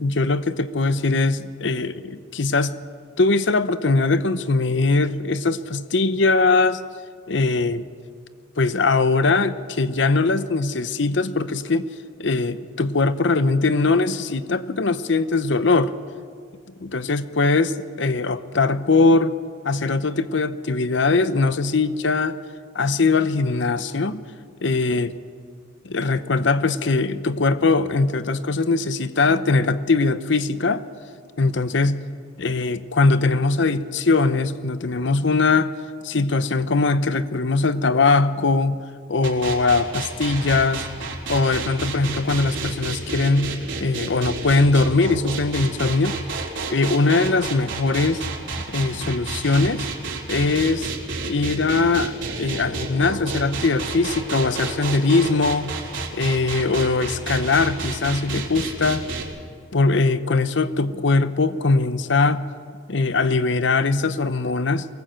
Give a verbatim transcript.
Yo lo que te puedo decir es, eh, quizás tuviste la oportunidad de consumir estas pastillas, eh, pues ahora que ya no las necesitas, porque es que eh, tu cuerpo realmente no necesita porque no sientes dolor. Entonces puedes eh, optar por hacer otro tipo de actividades. No sé si ya has ido al gimnasio. eh, Recuerda pues que tu cuerpo, entre otras cosas, necesita tener actividad física. Entonces, eh, cuando tenemos adicciones, cuando tenemos una situación como de que recurrimos al tabaco o a pastillas, o de pronto, por ejemplo, cuando las personas quieren eh, o no pueden dormir y sufren de insomnio, eh, una de las mejores eh, soluciones es ir a, eh, al gimnasio, hacer actividad física o hacer senderismo, eh, o escalar quizás si te gusta. Por, eh, con eso tu cuerpo comienza eh, a liberar estas hormonas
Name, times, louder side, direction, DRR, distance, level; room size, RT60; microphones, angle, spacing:
voice 1, 0.0-2.7 3.2-6.8 7.3-7.8 8.6-11.9 12.2-15.9 16.8-19.3 19.6-22.3 22.7-24.2 24.6-25.1 25.8-30.8 31.4-32.0 32.4-35.7 36.0-38.8 39.1-40.9 41.3-46.2 46.7-48.2 48.7-49.9 50.3-50.9 51.3-55.7 56.1-59.0 59.7-62.4 62.9-64.9, left 3 dB, 65° left, 12 dB, 0.8 m, -21 dB
sound 1, 39.2-59.2, right 3 dB, 75° right, 3.7 m, -30 dB
24.0 x 19.5 x 7.7 m, 2.1 s
head